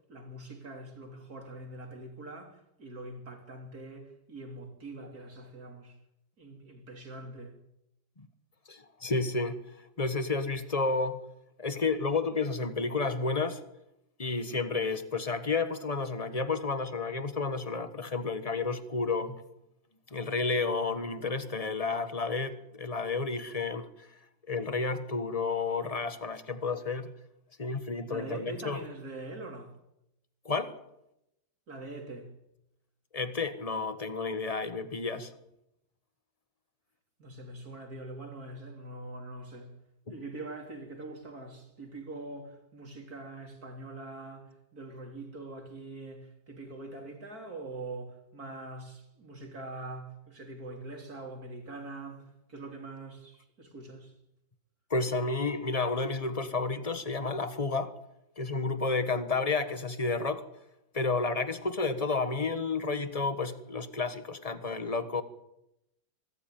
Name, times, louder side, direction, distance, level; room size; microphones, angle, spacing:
voice 1, 0.1-5.9 6.4-7.6 28.1-29.7 31.7-32.3 37.2-39.7 40.1-52.2 52.5-54.1, right 2 dB, 45° right, 3.8 m, -43 dB
voice 2, 8.7-9.6 10.0-11.2 11.6-13.6 14.2-19.4 20.1-24.1 24.5-27.1 27.6-28.8 30.4-30.7 33.1-35.3 40.1-40.2 54.9-57.9 58.4-60.4 60.9-65.2, left 3 dB, 20° left, 1.2 m, -31 dB
24.0 x 14.0 x 9.3 m
omnidirectional pair, 2.2 m